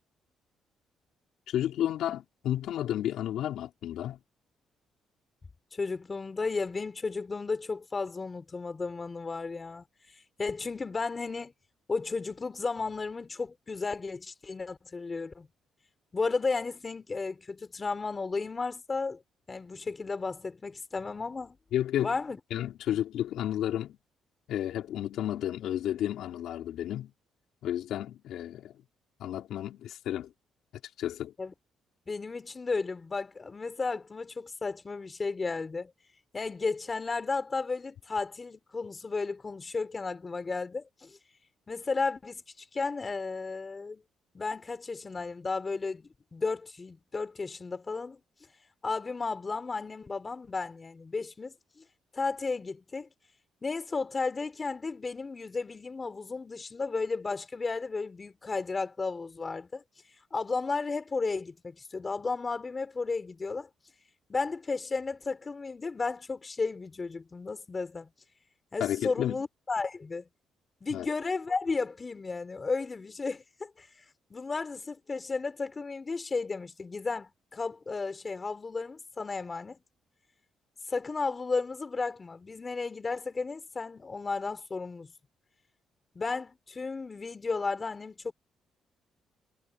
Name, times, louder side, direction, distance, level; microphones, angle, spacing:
voice 1, 1.5-4.2 21.7-22.1 22.5-24.0 24.5-27.1 27.6-28.7 29.2-30.3 31.0-31.3 68.8-69.4 70.9-71.1, left 11 dB, 80° left, 4.6 m, -32 dB
voice 2, 5.7-9.8 10.4-11.5 11.9-15.5 16.1-19.2 19.5-21.6 22.0-22.4 22.9-23.0 31.4-31.5 32.1-35.9 36.3-41.2 41.7-44.0 44.3-48.2 48.8-51.8 52.1-53.1 53.6-59.8 60.3-63.7 64.3-68.1 68.7-70.3 70.8-74.0 74.3-79.8 80.9-85.1 86.1-88.3, left 4 dB, 30° left, 4.4 m, -33 dB
cardioid pair, 90°, 0 cm